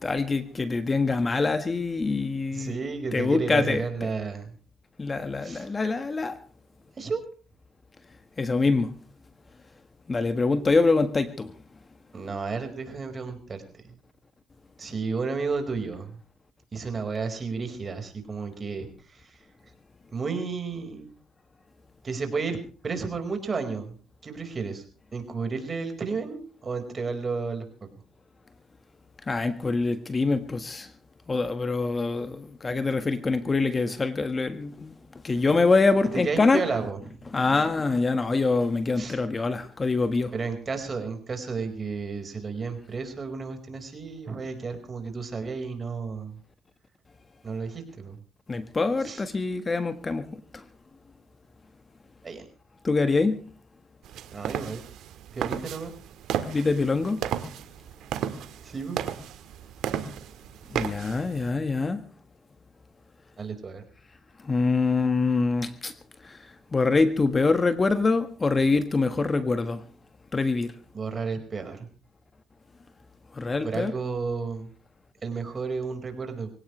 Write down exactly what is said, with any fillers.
alguien que te tenga mal así y sí, que te, te busca, te, la, la, la, la, la, la. Eso mismo. Dale, pregunto yo, preguntáis tú. No, a ver, déjame preguntarte. Si un amigo tuyo hizo una weá así brígida, así como que muy... que se puede ir preso por muchos años, ¿qué prefieres? ¿Encubrirle el crimen o entregarlo a los pacos? Ah, encubrirle el crimen, pues... O, pero, ¿a qué te referís con encubrirle? Que salga... que yo me voy a por en cana. Ah, ya no, yo me quedo entero piola, código pío. Pero en caso, en caso de que se lo lleven preso o alguna cuestión así, voy a quedar como que tú sabías y no... no lo dijiste, ¿no? No importa si caemos, caemos juntos. Está bien. ¿Tú qué harías ahí? No, yo no. ¿Piolita nomás? ¿Piolita y pilongo? Sí, pues. Ya, ya, ya. Dale tú a ver. Mmm... ¿Borrar tu peor recuerdo o revivir tu mejor recuerdo? Revivir. Borrar el peor. ¿Borrar el Por peor? Algo, el mejor es un recuerdo.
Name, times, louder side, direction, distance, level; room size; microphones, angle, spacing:
voice 1, 0.0-2.8 3.1-4.1 5.0-6.4 8.4-8.9 10.1-11.5 29.3-30.9 31.3-34.9 35.2-36.6 37.3-40.3 48.5-50.3 50.5-50.6 52.8-53.4 56.5-57.2 60.7-62.0 64.4-65.9 66.2-69.8 70.3-70.7 73.3-73.9, left 3 dB, 30° left, 1.5 m, -25 dB
voice 2, 2.5-4.5 5.4-5.6 7.0-7.2 12.1-13.6 14.8-16.2 16.7-19.4 20.1-21.1 22.0-22.6 22.8-23.9 24.2-24.8 25.1-27.6 36.1-37.0 39.0-39.2 40.3-46.4 47.4-48.2 49.0-49.2 52.2-52.4 54.3-54.8 55.3-55.9 58.6-59.0 63.4-63.8 70.9-71.9 73.6-74.7 75.2-76.5, right 4 dB, 35° right, 4.9 m, -32 dB
sound 1, 54.0-61.5, right 10 dB, 85° right, 1.7 m, -34 dB
23.5 x 17.0 x 3.2 m
cardioid pair, 90°, 0 cm